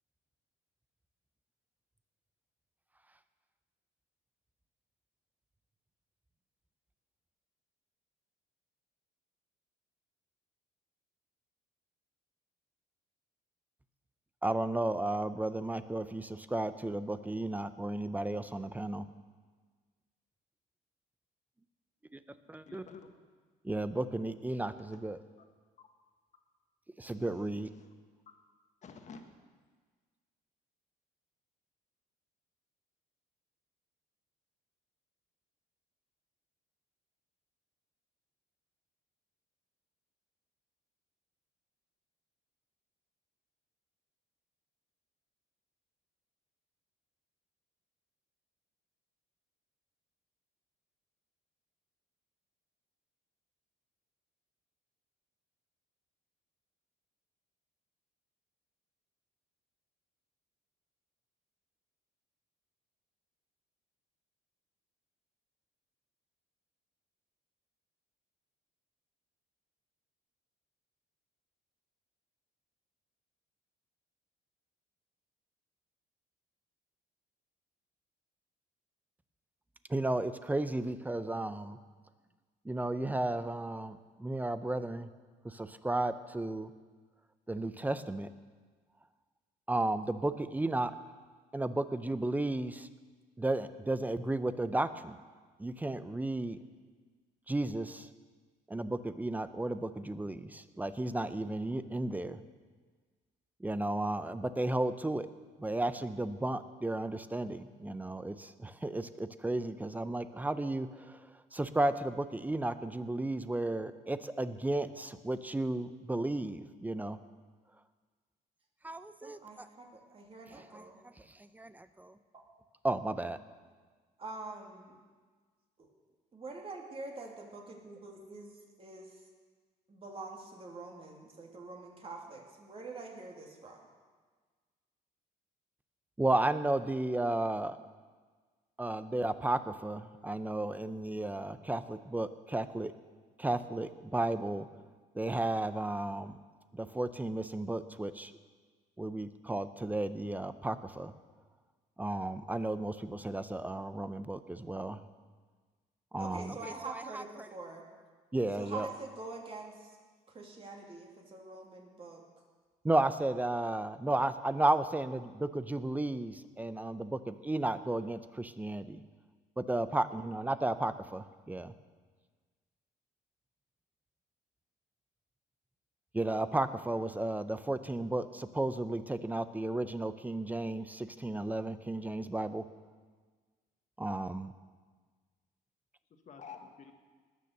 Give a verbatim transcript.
I don't know, uh, Brother Michael, if you subscribe to the Book of Enoch or anybody else on the panel. Yes, I do. Yeah, Book of Enoch is a good, it's a good read. You know, it's crazy because, um, you know, you have um, many of our brethren who subscribe to the New Testament. Um, the Book of Enoch and the Book of Jubilees doesn't, doesn't agree with their doctrine. You can't read Jesus in the Book of Enoch or the Book of Jubilees. Like, he's not even in there, you know, uh, but they hold to it. But it actually debunked their understanding. You know, it's it's it's crazy because I'm like, how do you subscribe to the Book of Enoch and Jubilees where it's against what you believe? You know. How is it? I, have, I hear an echo. I, have, I hear an echo. Oh, my bad. Um, where did I hear that the Book of Jubilees is belongs to the Romans, like the Roman Catholics? Where did I hear this from? Well, I know the uh, uh, the Apocrypha. I know in the uh, Catholic book, Catholic Catholic Bible, they have um, the fourteen missing books, which what we call today the uh, Apocrypha. Um, I know most people say that's a uh, Roman book as well. Um, okay, so I have heard it before. Yeah, so how yeah. does it go against Christianity if it's a Roman book? No, I said, uh, no, I, I know I was saying the Book of Jubilees and um, the Book of Enoch go against Christianity, but the, you know, not the Apocrypha, yeah. Yeah, the Apocrypha was uh, the fourteen books supposedly taking out the original King James sixteen eleven King James Bible. Um,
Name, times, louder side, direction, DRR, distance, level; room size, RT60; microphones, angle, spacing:
voice 1, 14.4-19.1 22.1-22.2 22.5-22.8 23.6-25.2 27.0-27.7 79.9-81.8 82.7-85.1 85.4-86.7 87.5-88.3 89.7-90.9 91.5-92.9 93.4-95.2 95.6-96.6 97.5-98.1 98.7-102.4 103.6-105.3 105.6-111.2 111.5-117.2 118.8-119.7 120.5-120.8 121.5-122.1 122.8-123.4 136.2-137.8 138.8-142.9 143.4-144.7 145.1-146.4 146.7-148.3 149.0-151.1 152.0-155.0 156.1-157.5 158.3-158.9 162.8-169.0 169.6-171.7 176.1-182.6 184.0-184.5, right 2 dB, 10° right, 12 dB, 0.6 m, -33 dB
voice 2, 22.4-23.0 24.8-25.1 25.8-25.9 27.0-27.9 28.8-29.2 186.1-186.9, left 6 dB, 45° left, 6 dB, 1.5 m, -51 dB
voice 3, 119.2-121.0 124.2-124.9 125.8-125.9 126.3-129.3 129.9-133.9 156.2-157.8 158.6-160.0 160.3-162.2, right 3 dB, 35° right, 0 dB, 2.7 m, -45 dB
19.5 x 6.8 x 6.7 m, 1.5 s
cardioid pair, 110°, 17 cm